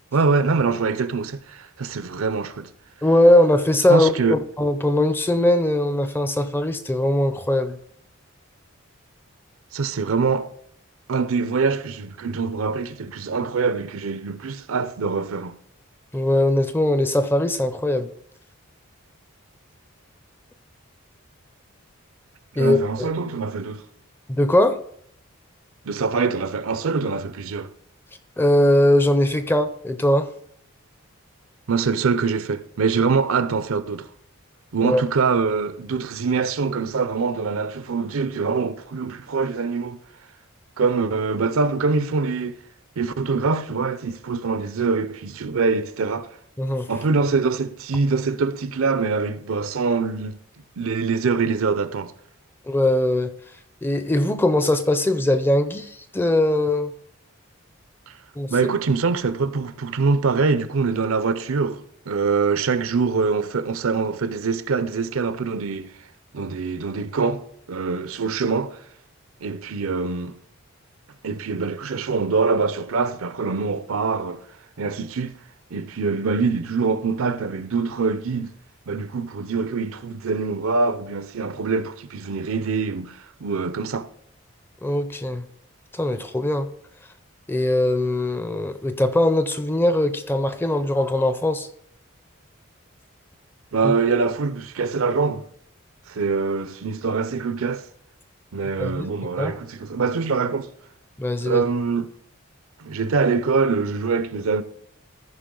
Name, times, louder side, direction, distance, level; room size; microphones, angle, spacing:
voice 1, 0.1-2.7 3.9-4.4 9.7-10.5 11.1-15.5 22.6-23.8 25.8-27.7 31.7-34.1 34.7-40.0 40.8-42.6 43.0-46.3 46.9-50.4 50.8-52.1 58.1-58.2 58.5-65.9 66.3-68.8 69.4-70.4 71.2-74.4 74.8-75.4 75.7-78.5 78.9-84.1 93.7-95.4 96.1-97.8 98.5-100.7 101.4-102.1 102.8-104.6, right 4 dB, 75° right, 0.5 m, -24 dB
voice 2, 3.0-7.8 16.1-18.1 22.6-23.1 24.3-24.8 28.4-30.3 34.8-35.0 46.6-46.9 52.7-53.3 53.8-56.9 58.4-58.5 84.8-85.5 85.9-86.7 87.5-91.7 93.8-93.9 98.8-99.1 99.4-99.6 101.2-101.6, left 1 dB, 10° left, 0.4 m, -20 dB
14.0 x 5.3 x 3.8 m
head